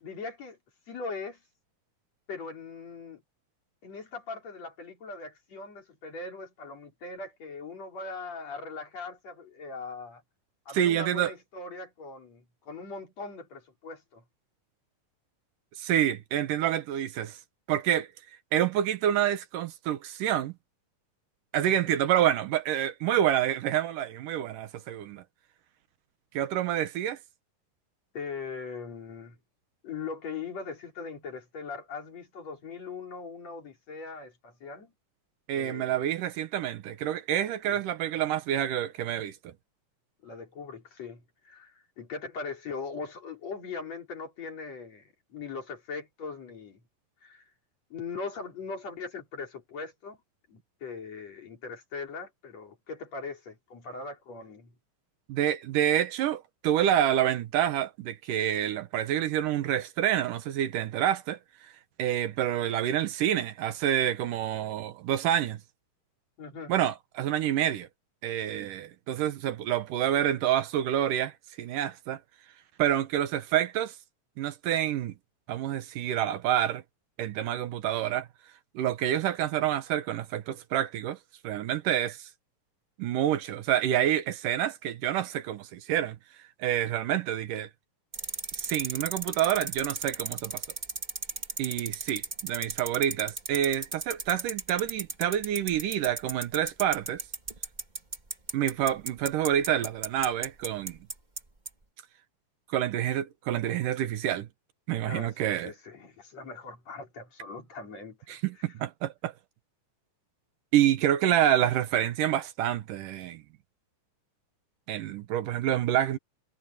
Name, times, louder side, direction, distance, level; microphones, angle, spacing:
voice 1, 0.0-0.6 0.9-1.4 2.3-3.2 3.8-10.2 10.7-14.2 21.6-21.9 28.1-29.4 29.8-34.9 35.5-36.1 37.7-37.8 40.2-45.0 45.3-46.8 47.2-47.4 47.9-50.2 50.5-54.7 66.4-66.7 105.1-108.4, left 4 dB, 50° left, 5.1 m, -40 dB
voice 2, 10.7-11.3 15.8-17.4 17.7-18.1 18.5-20.5 21.5-25.2 26.3-27.2 35.5-39.5 55.3-61.4 62.0-65.6 66.7-67.9 68.2-72.2 72.8-73.9 74.4-75.1 75.5-76.8 77.2-78.3 78.8-81.2 81.4-82.3 83.0-86.2 86.6-87.7 88.5-90.6 91.6-97.2 98.5-101.0 102.7-104.5 104.9-105.7 108.3-109.3 110.7-113.4 114.9-116.2, right 11 dB, 75° right, 2.6 m, -28 dB
sound 1, 88.1-101.4 101.7-101.8, right 3 dB, 20° right, 1.3 m, -34 dB
omnidirectional pair, 3.9 m